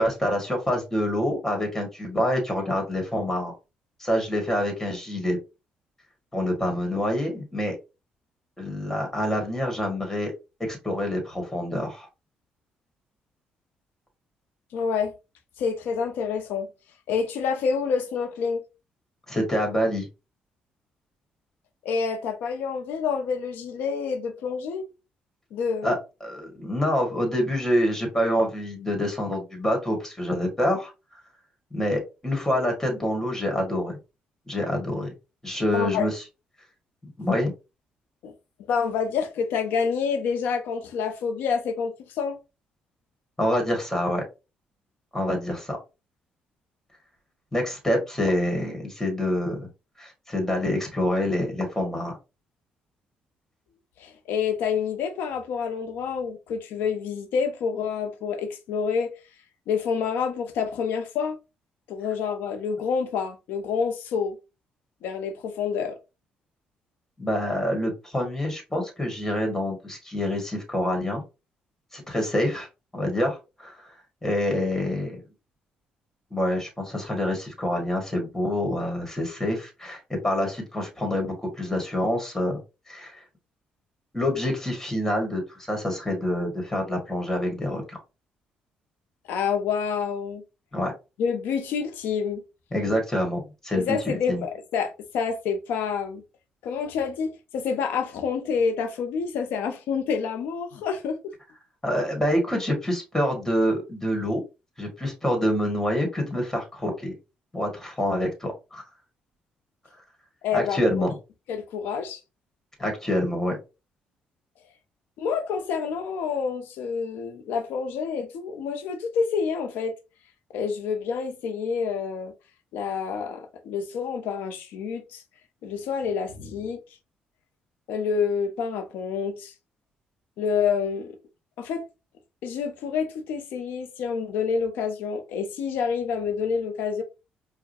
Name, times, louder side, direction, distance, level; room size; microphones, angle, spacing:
voice 1, 0.0-3.5 4.0-5.4 6.3-7.8 8.6-10.3 10.6-12.1 19.3-20.1 25.8-30.9 31.7-34.0 34.5-35.1 35.4-36.2 37.2-37.5 43.4-44.2 45.1-45.8 47.5-49.7 50.0-52.1 67.2-71.2 71.9-72.7 72.9-73.9 74.2-75.2 76.3-82.6 82.9-83.2 84.1-88.0 90.7-90.9 92.7-94.4 101.8-104.4 104.8-107.1 107.5-108.8 110.5-111.2 112.8-113.6, left 1 dB, 10° left, 1.6 m, -26 dB
voice 2, 14.7-15.1 15.6-16.7 17.1-18.6 21.8-24.9 25.5-25.9 35.7-36.1 38.2-38.3 38.7-42.4 54.0-59.1 59.7-61.4 61.9-64.4 65.0-66.0 89.3-90.4 91.2-92.4 93.7-96.2 96.6-101.2 110.4-111.1 111.5-112.2 115.2-119.9 120.5-122.3 122.7-125.2 125.6-126.8 127.9-129.5 130.4-131.2 131.6-131.8 132.4-137.0, left 6 dB, 85° left, 0.7 m, -28 dB
4.8 x 2.2 x 2.7 m
cardioid pair, 90°, 3 cm